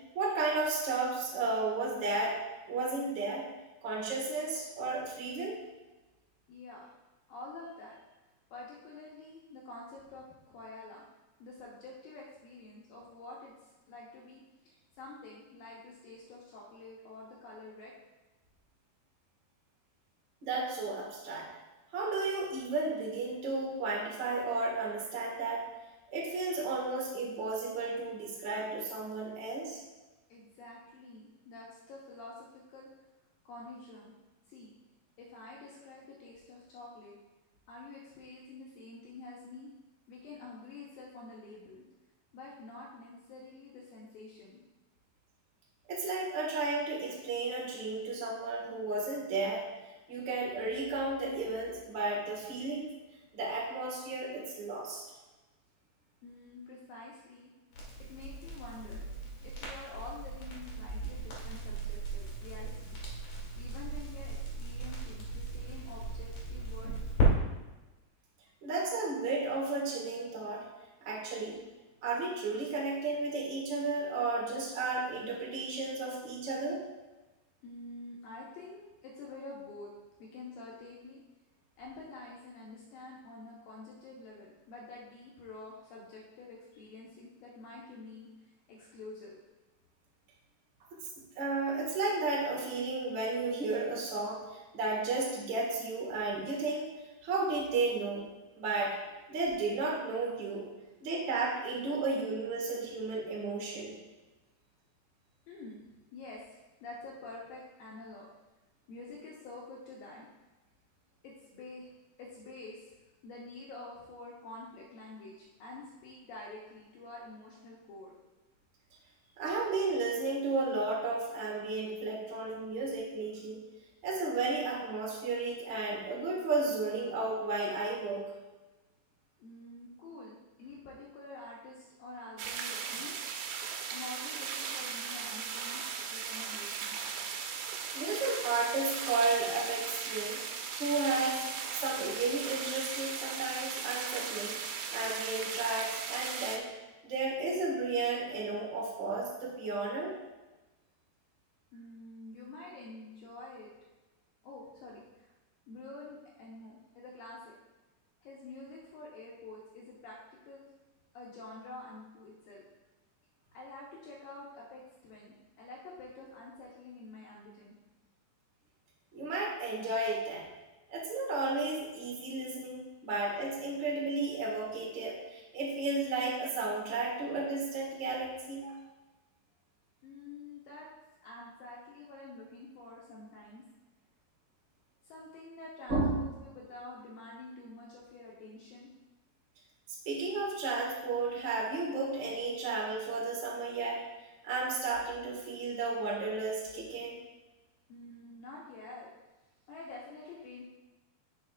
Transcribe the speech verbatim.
What kind of stuff uh, was there? Was in there? Consciousness or free will? Yeah, all of that, particularly the concept of koala, the subjective experience of what it's like to be something like this taste of chocolate or the color red. That's so abstract. How do you even begin to quantify or understand that? It feels almost impossible to describe to someone else. Exactly, that's the philosophical conundrum. See, if I describe the taste of chocolate, are you experiencing the same thing as me? We can agree itself on the label, but not necessarily the sensation. It's like uh, trying to explain a dream to someone who wasn't there. You can recount the events, but the feeling, the atmosphere, it's lost. Mm, precisely. It makes me wonder if we are all living in slightly different subjective realities, even when we are experiencing the same objective world. That's a bit of a chilling thought, actually. Are we truly connected with each other or just our interpretations of each other? Mm, I think it's a bit of both. We can certainly empathize and understand on a conceptual level, but that deep, raw, subjective experiencing that might remain exclusive. It's, uh, it's like that a feeling when you hear a song that just gets you and you think, how did they know? But they did not know you. They tapped into a universal human emotion. Hmm, yes, that's a perfect analog. Music is so good to that. Its, ba- its base, the need of, for conflict language, and speak directly to our emotional core. I have been listening to a lot of ambient electronic music lately. It's very atmospheric and good for zoning out while I work. Mm, cool. Any particular artist or album you recommend? I'm always looking for new ambient recommendations. There's an artist called Alex Yu who has some really interesting, sometimes unsettling ambient tracks, and then there is a Brian Eno, of course, the piano. Mm, you might enjoy it. Oh, sorry. Bruno Eno is a classic. His music for airports is a practical a genre unto itself. I'll have to check out Apex Twin. I like a bit of unsettling in my ambient. You might enjoy it then. It's not always easy listening, but it's incredibly evocative. It feels like a soundtrack to a distant galaxy. Mm, that's exactly what I'm looking for sometimes. Something that transports me without demanding too much of your attention. Speaking of transport, have you booked any travel for the summer yet? I'm starting to feel the wanderlust kick in. Mm, not yet, but I definitely pre-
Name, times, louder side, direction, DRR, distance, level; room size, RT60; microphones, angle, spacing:
voice 1, 0.1-2.4 2.7-3.5 3.8-5.6 20.4-21.5 21.9-25.7 26.1-29.8 45.9-52.9 53.3-55.0 68.6-70.6 71.0-71.5 72.0-76.8 91.0-91.1 91.3-96.9 97.2-98.2 98.6-99.0 99.3-100.6 101.0-104.0 119.4-123.6 124.0-128.2 137.9-141.5 141.7-146.7 147.0-150.1 169.1-170.4 170.9-178.7 185.9-186.1 190.0-194.0 194.4-197.2, right 3 dB, 65° right, -4 dB, 1.1 m, -33 dB
voice 2, 6.5-6.9 7.3-8.1 8.5-11.1 11.4-14.4 14.9-17.9 30.3-32.9 33.5-34.1 34.5-34.7 35.2-37.2 37.7-39.7 40.1-41.8 42.3-44.6 55.1-55.2 56.2-57.5 58.0-59.1 59.4-63.0 63.3-67.0 77.6-79.9 80.2-81.2 81.8-88.3 88.7-89.4 105.5-105.8 106.1-108.3 108.9-110.3 111.2-111.9 112.2-113.0 113.2-118.1 129.4-133.2 133.9-135.8 136.1-137.0 151.7-153.7 154.4-155.3 155.7-157.6 158.2-160.2 160.4-160.7 161.1-162.7 163.5-167.8 180.0-180.9 181.2-183.6 185.0-188.9 197.9-199.1 199.7-200.6, left 2 dB, 75° left, -3 dB, 2.2 m, -48 dB
Crackle, 57.7-67.3, right 2 dB, 55° left, 2.3 m, -36 dB
sound 1, 132.4-146.6, right 7 dB, 90° right, 2.8 m, -38 dB
10.0 x 6.4 x 2.4 m, 1.1 s
omnidirectional pair, 5.0 m